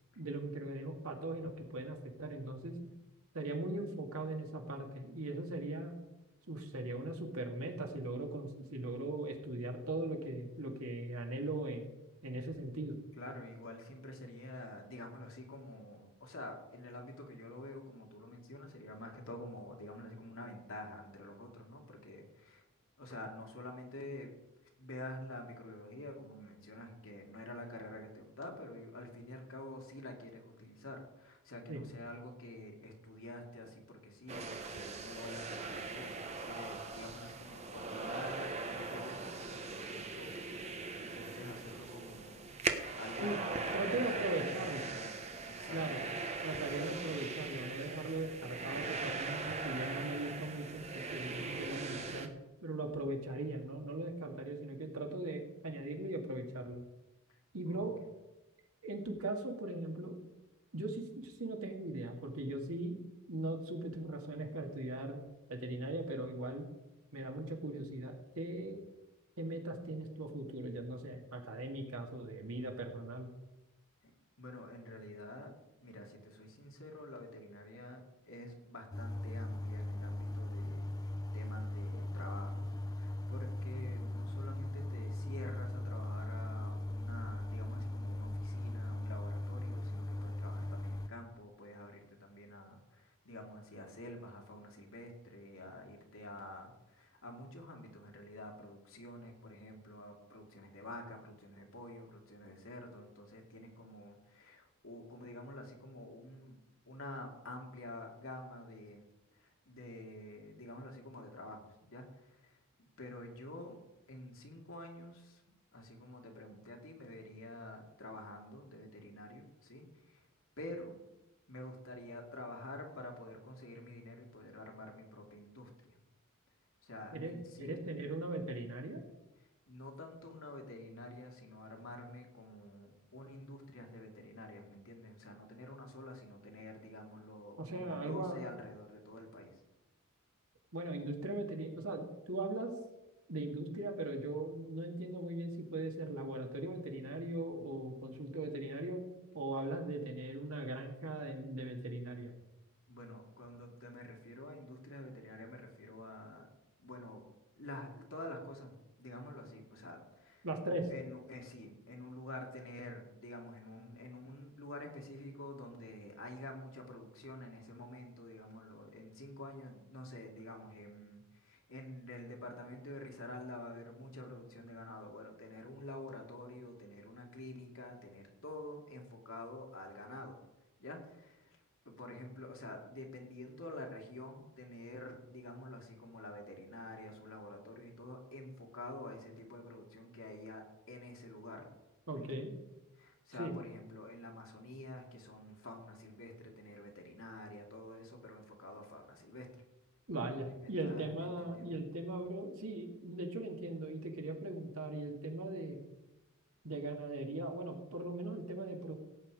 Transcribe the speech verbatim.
de los intermediarios patógenos que pueden afectar. Entonces, estaría muy enfocado en esa parte y eso sería, sería una super meta si logro, si logro estudiar todo lo que, lo que anhelo en, en ese sentido. Claro, igual siempre sería, digámoslo así, como, o sea, en el ámbito que yo lo veo, como tú lo mencionas, sería más que todo como, digámoslo así, como una ventaja entre los otros, ¿no? Porque, o sea, no solamente veas la microbiología, como mencionas, que no era la carrera que te gustaba, pero al fin y al cabo sí la quieres utilizar. O sea, que sí. No sea algo que estudiaste así porque sí, pero lo aprovecharía, ¿no? No lo descartaría, sino que trato de añadirlo y aprovecharlo. Y bro, en tu caso, por ejemplo, yo sí, yo sí no tengo idea, porque yo sí no supe tus razones para estudiar veterinaria, pero igual me da mucha curiosidad. ¿Qué, qué metas tienes tú a futuro, ya no sé, académicas o de vida personal? Bueno, en realidad, mira, si te soy sincero, la veterinaria es bastante amplia en el ámbito de temas de trabajo, porque no solamente te cierras a trabajar a una, digamos así, como una oficina, un laboratorio, sino que puedes trabajar también en campo, puedes abrirte también a, digamos así, a selvas, a fauna silvestre, a irte a, a muchos ámbitos en realidad, a producciones, por ejemplo, a producciones de vaca, producciones de pollo, producciones de cerdo. Entonces tienes como, como digámoslo así, como un, una amplia gama de, de, digámoslo así, como de trabajos, ¿ya? Pero yo en cinco años, así como te pregunté a ti, me vería trabajando de veterinario, ¿sí? Pero me gustaría trabajar para poder conseguir mi dinero y poder armar mi propia industria. O sea, ¿Quieres, sí, ¿quieres tener una veterinaria? No tanto una veterinaria, sino armarme como una industria de veterinarias, ¿me entiendes? O sea, no tener una sola, sino tener, digámoslo, o sea, algo alrededor de todo el país. Bueno, industria veterinaria, o sea, tú hablas de industria, pero yo no entiendo muy bien si puede ser laboratorio veterinario o consulto veterinario, o hablas de tener una granja de, de veterinaria. Bueno, cuando te me refiero a industria veterinaria me refiero a, bueno, las, todas las cosas, digámoslo así, o sea, las tres. En, eh, sí, en un lugar tener, digamos, en un, en un lugar específico donde haya mucha producción en ese momento, digámoslo, en cinco años, no sé, digamos, en, en el departamento de Risaralda va a haber mucha producción de ganado. Bueno, tener un laboratorio, tener una clínica, tener todo enfocado al ganado, ¿ya? Por ejemplo, o sea, dependiendo de la región, tener, digámoslo así, como la veterinaria, su laboratorio y todo enfocado a ese tipo de producción que haya en ese lugar. Ok. O sea, sí. Por ejemplo, en la Amazonía, que son fauna silvestre, tener veterinaria, todo eso, pero enfocado a fauna silvestre. Vale, y el tema, y el tema, bro, sí, de hecho lo entiendo y te quería preguntar, y el tema de, de ganadería, bueno, por lo menos el tema de pro-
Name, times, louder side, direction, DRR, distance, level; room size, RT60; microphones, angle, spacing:
voice 1, 0.2-2.8 3.3-6.0 6.5-11.9 12.2-13.0 31.7-31.8 43.2-43.4 43.7-44.8 45.7-46.1 46.4-52.3 52.6-56.8 57.5-58.0 58.8-60.2 60.7-63.0 63.3-65.2 65.5-66.7 67.1-68.8 69.4-73.3 127.1-127.3 127.6-129.0 137.6-138.4 140.7-142.7 143.3-149.0 149.3-152.3 160.4-160.9 192.1-192.5 193.4-193.5 200.1-205.8 206.6-208.9, right 2 dB, 85° right, 3 dB, 2.2 m, -39 dB
voice 2, 13.2-22.6 23.0-24.3 24.8-42.6 43.0-46.1 57.3-57.4 57.7-58.1 74.0-74.1 74.4-106.6 106.9-109.0 109.3-113.8 114.1-115.4 115.7-120.3 120.6-121.0 121.5-126.0 126.8-127.8 129.7-139.6 152.9-156.5 156.8-157.3 157.6-160.5 160.9-180.4 180.8-191.7 192.1-192.5 193.0-199.5 200.5-201.8, left 1 dB, 65° left, 1 dB, 2.6 m, -49 dB
sound 1, 34.3-52.3, right 4 dB, 30° right, 1.0 m, -41 dB
sound 2, 78.9-91.1, left 1 dB, 15° left, 0.4 m, -39 dB
16.5 x 8.7 x 4.9 m, 1.0 s
head